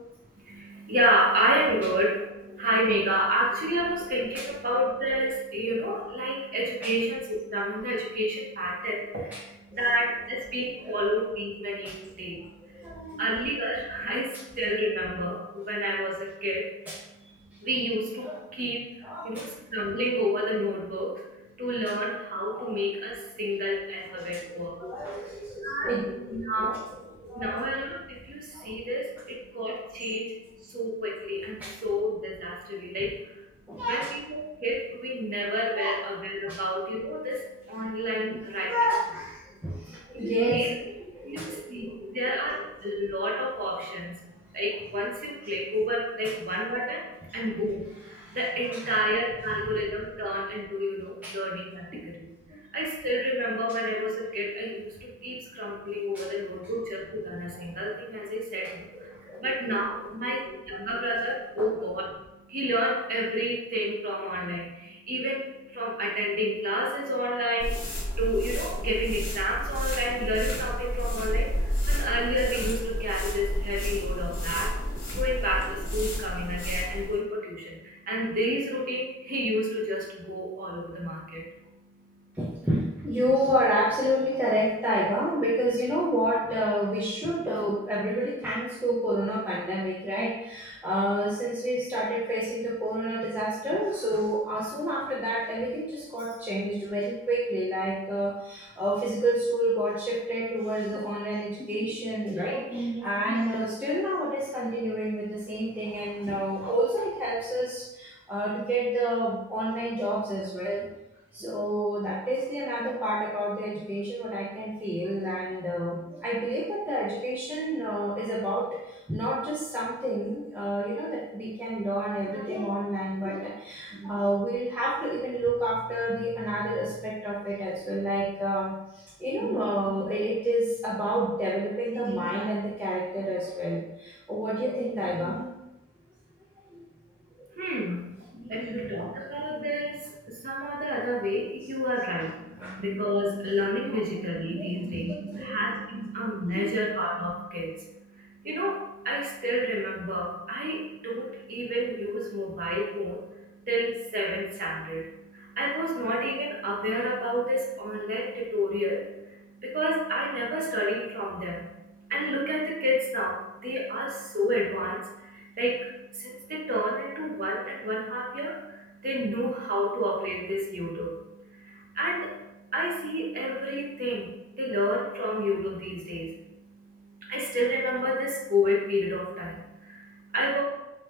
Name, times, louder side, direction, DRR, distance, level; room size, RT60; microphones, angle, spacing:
voice 1, 0.5-16.7 17.5-24.8 25.1-25.3 25.6-25.9 26.2-26.8 27.3-30.3 30.6-33.4 33.8-38.7 40.2-40.7 41.2-44.2 44.5-47.0 47.3-62.1 62.5-81.4 137.6-138.1 138.5-180.6, equal, 45° right, -3 dB, 0.7 m, -30 dB
voice 2, 12.7-13.2 16.9-17.0 18.2-18.4 19.0-19.4 22.5-22.7 24.1-26.7 27.2-27.6 28.5-28.9 31.6-31.7 33.7-34.1 35.8-36.0 36.5-36.6 38.3-42.2 42.5-42.6 48.2-48.4 48.7-48.9 51.2-51.3 51.9-52.0 56.1-56.2 58.6-59.4 59.7-59.8 60.7-60.8 61.6-61.7 82.4-110.9 111.3-135.5 136.8-136.9 138.4-139.0 142.6-142.8 144.5-145.5 146.5-146.7, right 1 dB, 10° right, -7 dB, 0.3 m, -29 dB
sound 1, 67.6-77.2, equal, 80° left, 1.1 m, -31 dB
3.3 x 2.1 x 3.0 m, 0.94 s
head